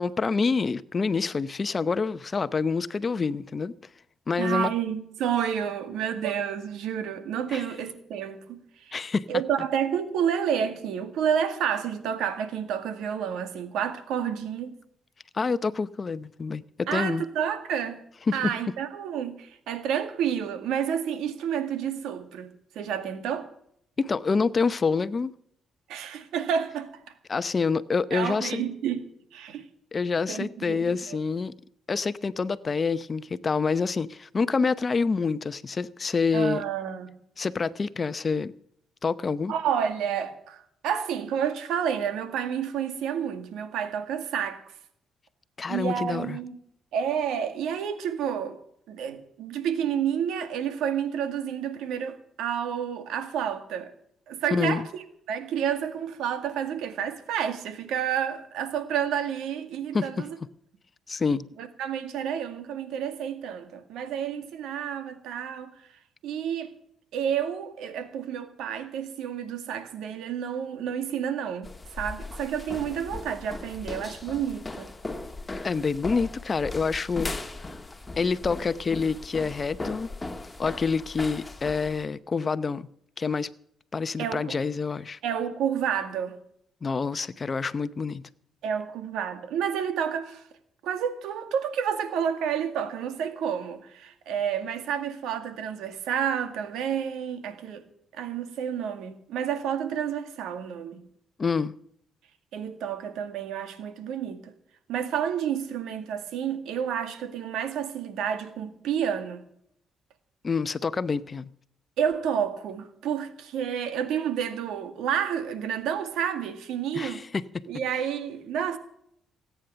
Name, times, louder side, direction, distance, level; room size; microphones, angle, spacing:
voice 1, 0.0-3.7 4.3-4.7 7.5-7.6 8.9-9.3 15.3-17.2 18.3-18.5 24.0-25.3 27.3-28.6 29.9-31.5 31.9-36.6 37.4-38.5 39.0-39.5 45.6-46.4 54.5-54.8 59.9-60.3 61.1-61.5 75.6-77.3 78.2-80.1 80.6-82.9 83.2-83.5 83.9-85.2 86.8-88.2 101.4-101.7 110.4-111.5 116.9-117.6, left 4 dB, 35° left, 0.7 m, -27 dB
voice 2, 4.4-9.0 9.3-14.7 16.9-18.0 18.3-22.5 22.8-23.5 25.9-27.0 28.1-29.0 29.3-29.6 30.3-31.2 36.3-37.1 39.5-44.6 45.7-46.5 46.9-48.6 48.9-53.9 54.3-55.0 55.3-60.4 61.6-65.7 66.2-66.7 67.1-74.9 84.2-84.6 85.2-86.4 88.6-90.4 90.8-97.8 98.1-101.0 102.5-104.5 104.9-109.4 112.0-117.2 117.7-118.8, right 8 dB, 85° right, 2.0 m, -30 dB
sound 1, 71.6-82.0, left 2 dB, 20° left, 1.6 m, -38 dB
18.0 x 9.4 x 6.9 m
cardioid pair, 90°, 0 cm